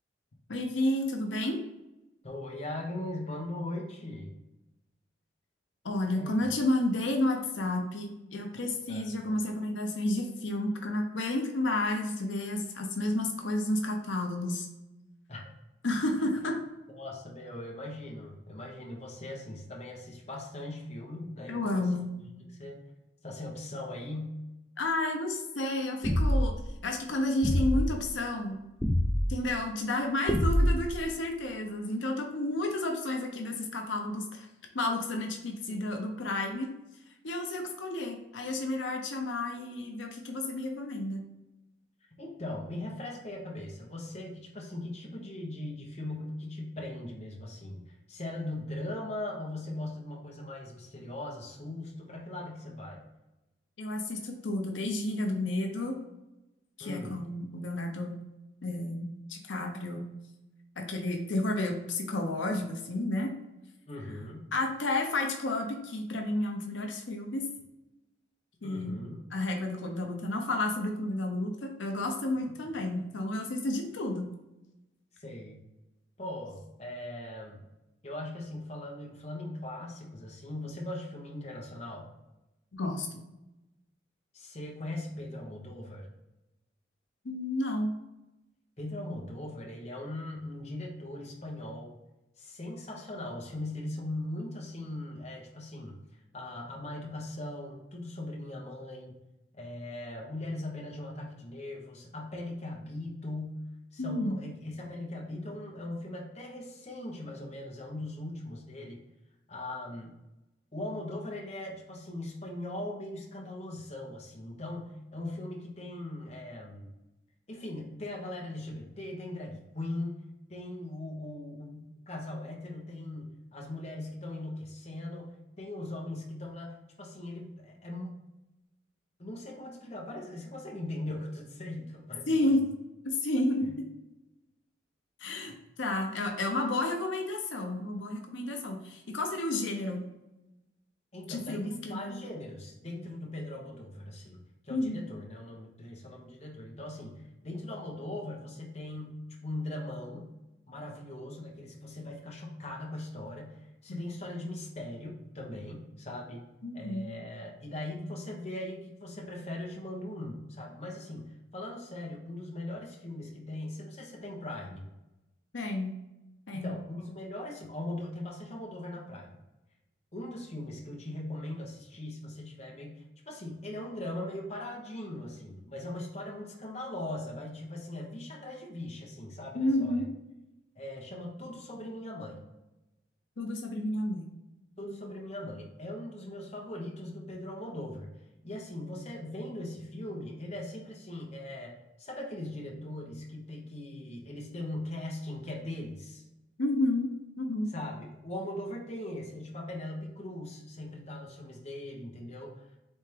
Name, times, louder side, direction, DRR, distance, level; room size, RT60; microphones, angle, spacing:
voice 1, 0.5-1.6 5.8-14.7 15.8-16.5 21.5-22.1 24.8-26.6 26.8-28.6 29.3-34.5 34.7-36.7 37.2-41.2 53.8-56.0 56.8-58.2 58.6-60.1 60.8-63.3 64.5-67.5 68.6-69.0 69.3-74.3 82.7-83.2 87.2-87.9 104.0-104.4 132.3-132.7 133.0-133.9 135.2-135.5 135.8-140.0 141.3-142.2 144.7-145.0 153.9-154.0 156.6-157.0 165.5-165.9 166.5-166.7 179.5-180.1 183.4-184.3 196.6-197.1 197.4-197.7, left 1 dB, 85° left, 3 dB, 0.7 m, -31 dB
voice 2, 2.2-4.3 6.1-6.3 8.9-9.2 15.3-15.4 16.9-21.9 22.6-22.8 23.2-24.4 42.2-53.0 56.8-57.2 63.9-64.5 68.6-69.2 73.0-73.1 75.2-75.6 76.2-77.6 78.0-82.1 84.3-86.1 88.8-91.9 92.4-96.0 96.3-99.1 99.5-103.6 103.9-109.0 109.5-110.2 110.7-116.9 117.5-128.1 129.2-132.5 133.6-133.8 141.1-144.4 144.6-150.3 150.7-156.5 156.7-164.8 166.5-169.4 170.1-180.0 180.8-182.4 184.8-188.1 188.4-196.2 197.7-202.6, left 1 dB, 35° left, -1 dB, 0.9 m, -40 dB
sound 1, 26.0-26.6 27.4-27.9 28.8-29.3 30.3-31.0, equal, 5° left, 0.3 m, -25 dB
4.3 x 3.4 x 3.3 m, 0.96 s
head